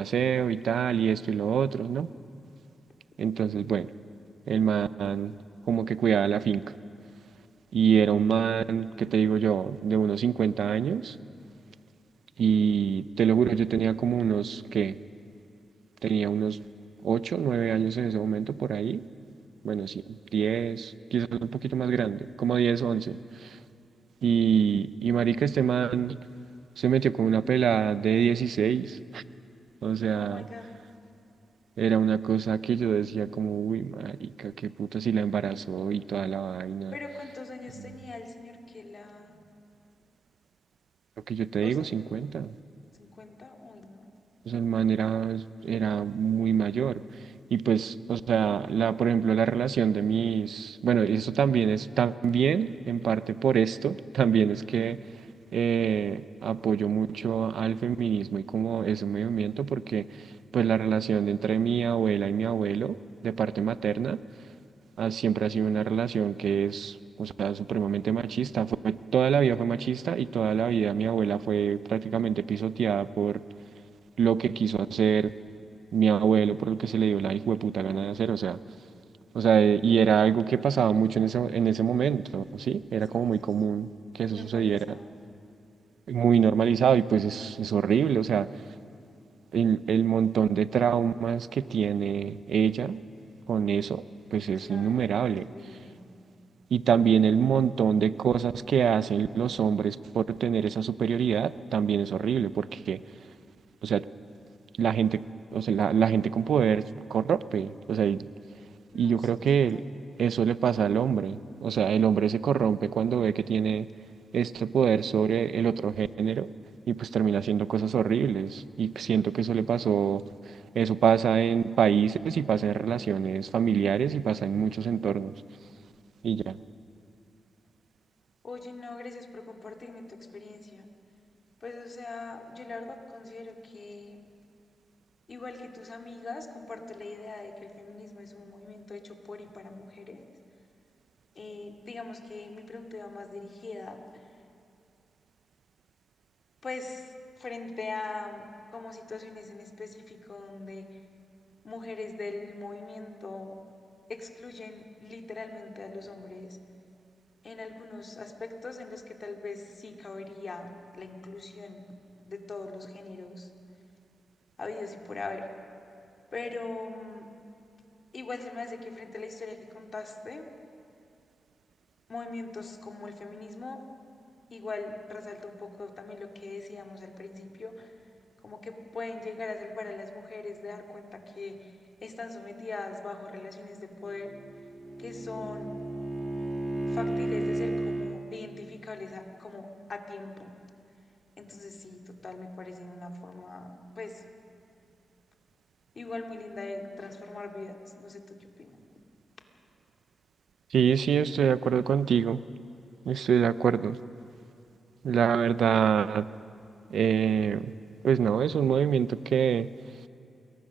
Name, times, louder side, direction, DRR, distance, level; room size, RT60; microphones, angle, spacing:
voice 1, 0.0-2.1 3.2-3.9 4.5-5.3 5.7-6.6 7.7-11.1 12.4-14.9 16.0-16.6 17.0-19.0 19.6-23.2 23.4-23.5 24.2-26.2 26.8-29.2 29.8-30.4 31.8-36.9 41.3-42.5 44.5-47.0 47.5-55.0 55.5-60.1 60.5-63.0 63.2-64.2 65.0-73.4 74.2-75.3 75.9-78.6 79.3-83.9 84.1-84.8 86.1-88.5 89.5-93.0 93.5-94.0 94.3-95.5 96.7-103.0 103.8-104.0 104.8-105.2 105.5-108.3 108.9-109.8 110.2-113.9 114.3-116.5 116.9-120.2 120.8-125.3 126.2-126.6 200.7-202.4 203.1-204.0 205.0-206.3 206.9-207.7 208.0-209.7, right 7 dB, 85° right, 15 dB, 0.5 m, -25 dB
voice 2, 30.2-30.7 36.9-39.5 41.6-41.9 43.0-44.1 77.8-78.2 83.1-83.8 84.2-85.2 94.5-96.1 108.9-109.4 109.7-109.9 128.4-130.9 131.6-134.3 135.3-140.3 141.3-144.2 146.6-151.0 151.6-153.5 154.1-156.6 157.4-161.8 162.2-163.5 164.6-165.5 166.3-167.3 168.1-170.5 172.1-173.8 174.5-178.0 178.4-181.7 182.0-184.4 185.0-185.7 186.9-190.6 191.4-194.2 195.9-198.9, left 3 dB, 45° left, 3 dB, 2.4 m, -41 dB
Bowed string instrument, 184.1-188.1, right 1 dB, 15° right, 2.4 m, -33 dB
29.0 x 22.0 x 6.4 m, 2.6 s
wide cardioid pair, 100°, 0 cm